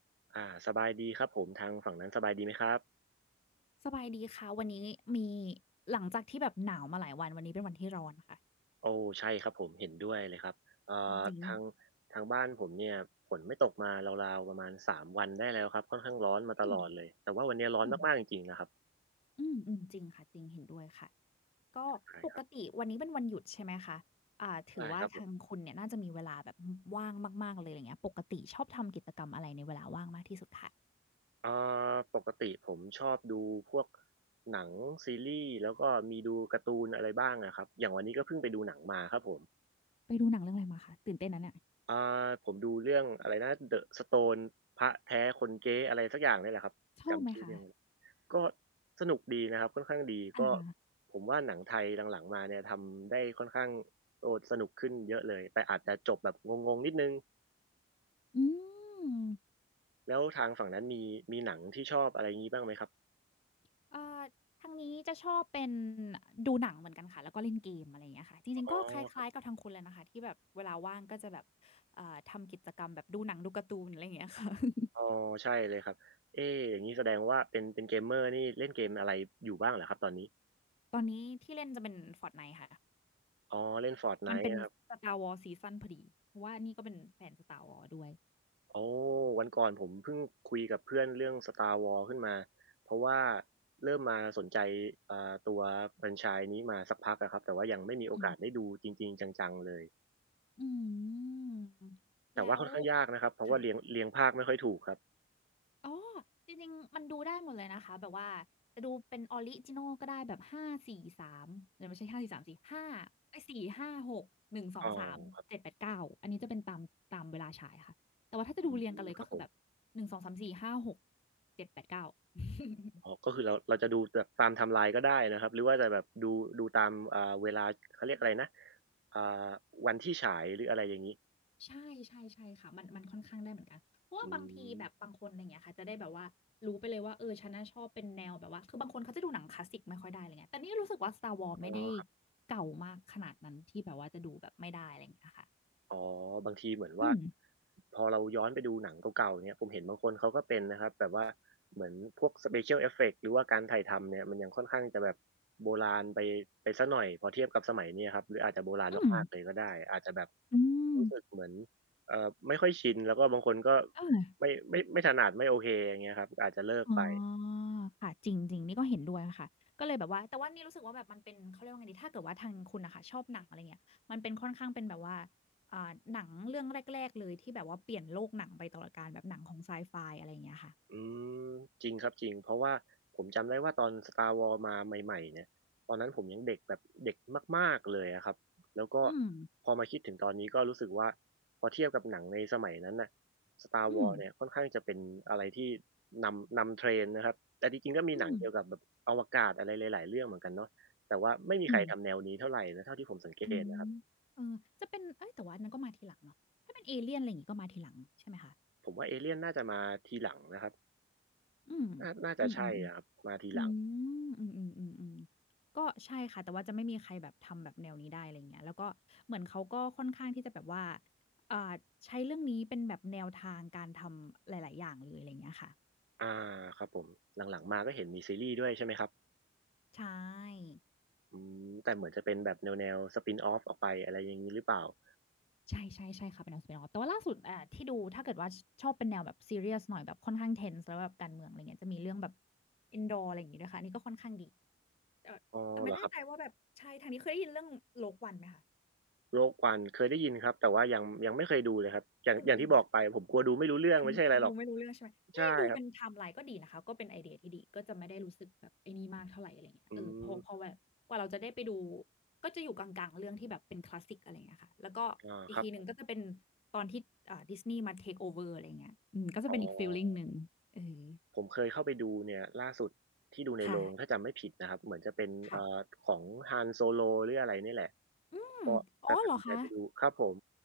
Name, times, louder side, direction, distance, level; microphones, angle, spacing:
voice 1, 0.3-2.8 8.8-10.5 10.9-11.7 12.1-18.7 24.8-25.1 31.4-33.9 34.5-39.5 41.9-44.5 44.8-46.7 47.1-47.7 48.3-48.5 49.0-50.6 51.1-53.8 54.2-57.2 60.1-62.9 68.7-69.1 75.0-75.9 76.3-80.3 83.5-84.7 88.7-92.4 92.9-93.4 93.8-99.9 102.4-105.0 114.8-115.2 118.7-118.8 119.3-119.4 123.0-128.7 129.1-131.1 134.2-134.5 141.6-142.0 145.9-147.1 147.9-151.3 151.8-155.1 155.6-160.3 161.1-161.7 162.1-163.9 164.4-167.1 180.9-182.8 183.2-185.4 185.9-188.3 188.8-189.1 189.7-191.1 191.6-193.1 193.7-194.3 194.5-195.8 196.1-197.3 197.6-198.6 199.1-200.7 201.1-203.8 208.8-210.7 212.0-213.7 226.2-229.1 231.3-234.9 245.5-246.1 249.3-254.5 255.3-255.8 259.9-260.4 265.2-265.6 269.5-270.0 271.3-272.9 273.3-277.9 278.7-278.8 279.7-280.4, right 4 dB, 65° right, 0.6 m, -34 dB
voice 2, 3.8-5.6 5.9-8.4 11.1-11.6 16.6-16.9 17.8-18.0 19.4-21.1 21.7-24.0 24.4-30.7 40.1-41.5 47.0-47.6 50.3-50.7 58.3-59.4 63.9-64.3 64.6-74.9 80.9-82.7 84.3-86.1 86.3-88.2 98.1-98.3 100.6-102.0 102.4-102.9 103.5-103.6 105.8-106.2 106.5-108.5 108.8-117.9 118.3-119.5 119.9-121.0 121.6-122.9 131.6-133.8 134.1-136.3 136.6-142.1 142.5-145.4 147.0-147.3 158.9-159.3 160.5-161.1 164.0-164.3 166.9-169.5 169.8-175.3 175.7-180.7 189.0-189.5 193.9-194.2 198.1-198.5 201.7-201.9 203.5-204.0 204.4-204.6 204.9-206.3 206.7-208.5 211.7-212.1 212.4-212.9 213.5-215.3 215.7-221.0 221.5-225.7 229.9-230.8 235.7-242.3 242.9-244.5 245.2-245.4 245.8-246.5 246.8-248.6 252.4-252.7 254.0-258.5 258.9-260.8 261.1-262.0 262.4-265.2 265.5-266.4 266.7-270.5 270.8-271.2 273.6-273.9 275.4-275.6 278.3-279.7, left 4 dB, 30° left, 0.3 m, -40 dB
head